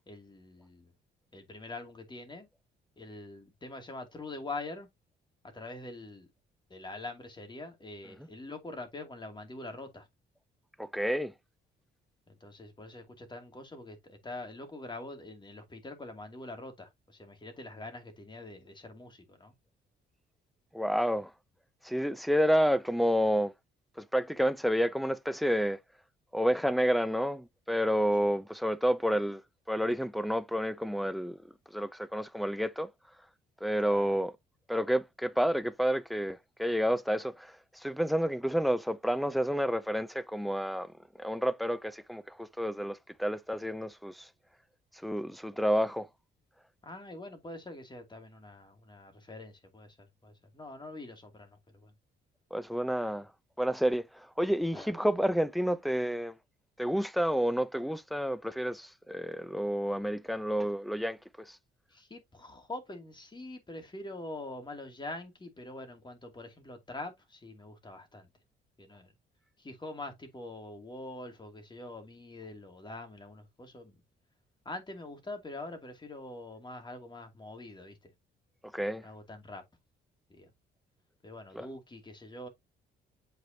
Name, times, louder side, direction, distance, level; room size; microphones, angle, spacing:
voice 1, 0.1-0.9 1.3-2.5 3.0-4.9 5.5-6.3 6.7-10.1 12.3-19.5 33.8-34.2 46.8-51.9 54.7-54.9 61.9-68.3 68.8-69.1 69.6-74.0 74.6-78.0 79.0-79.6 80.3-80.5 81.2-82.5, left 2 dB, 25° left, 2.6 m, -44 dB
voice 2, 10.8-11.3 20.7-21.3 21.8-23.5 24.0-25.8 26.3-29.4 29.7-31.4 31.7-32.9 33.6-34.3 34.7-40.9 41.2-44.3 45.0-46.1 52.5-53.3 53.6-56.3 56.8-61.6 78.7-79.1 81.5-81.7, equal, ahead, 0.6 m, -30 dB
7.9 x 5.1 x 2.8 m
cardioid pair, 90°, 20 cm